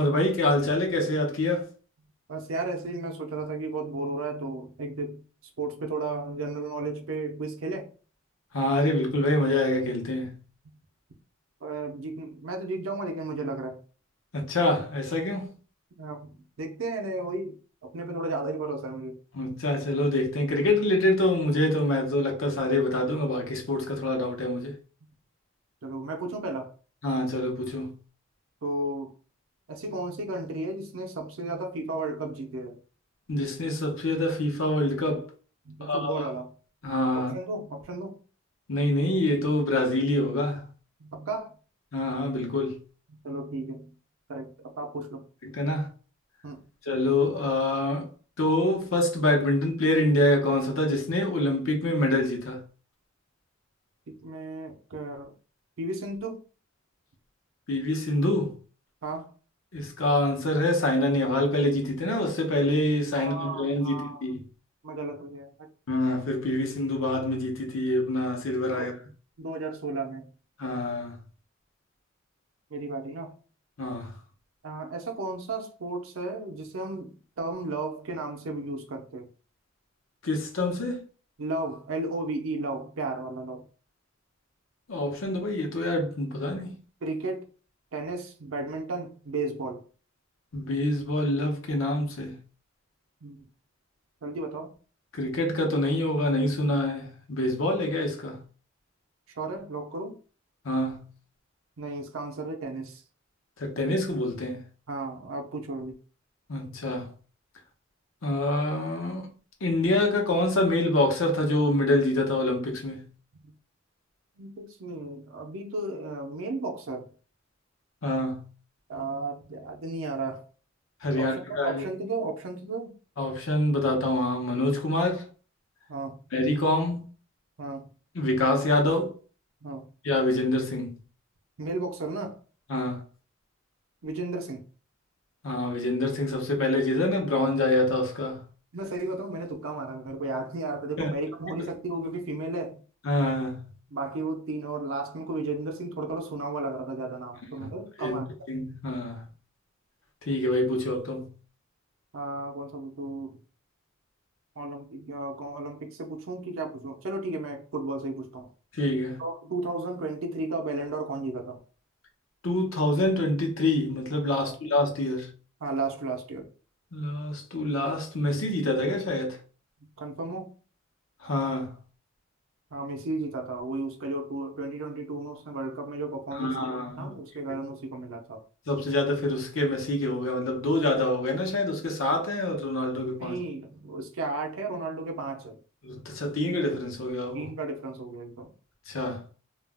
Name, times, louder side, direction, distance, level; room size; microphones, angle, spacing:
voice 1, 0.0-1.7 8.5-10.4 14.3-15.5 19.3-24.7 27.0-28.0 33.3-35.3 35.8-36.3 36.8-37.3 38.7-40.7 41.9-42.8 45.5-45.9 46.9-48.1 48.4-52.6 57.7-58.5 59.7-64.4 65.9-68.9 70.6-71.2 73.8-74.1 80.2-81.0 84.9-86.8 90.5-92.4 95.1-98.4 100.6-101.1 103.6-104.6 106.5-107.1 108.2-109.3 109.6-113.0 118.0-118.5 121.0-121.8 123.2-125.2 126.3-127.1 128.1-129.1 130.0-131.0 132.7-133.0 135.4-138.4 141.0-141.1 143.0-143.6 147.6-147.7 148.0-148.2 148.5-149.3 150.3-151.3 158.7-159.2 162.4-165.3 166.9-169.4 171.2-171.7 176.3-177.2 178.7-183.4 185.8-187.5 188.9-189.2, left 1 dB, 85° left, 0.7 m, -26 dB
voice 2, 2.3-5.2 5.6-7.9 11.6-13.8 16.0-19.2 25.8-26.7 28.6-29.1 29.7-32.8 35.7-36.5 37.1-38.1 41.0-41.6 43.1-43.9 44.3-45.2 46.4-46.6 54.1-55.3 55.8-56.4 59.0-59.3 63.1-64.2 64.8-65.7 68.7-68.9 69.4-70.3 72.7-73.3 74.6-79.3 81.4-83.7 87.0-87.5 87.9-89.8 93.2-93.4 94.2-94.7 99.4-100.1 101.8-103.0 104.9-106.0 113.4-113.5 114.4-117.0 118.9-120.4 121.1-122.9 125.9-126.2 127.6-127.8 129.6-129.9 131.6-132.4 134.0-134.6 138.7-142.8 143.9-148.3 152.1-153.3 154.6-158.5 159.2-161.6 164.4-164.5 165.6-166.5 170.0-170.5 172.7-176.7 177.0-178.4 183.2-185.6 187.3-188.5, right 2 dB, 85° right, 0.6 m, -34 dB
2.4 x 2.0 x 3.4 m
head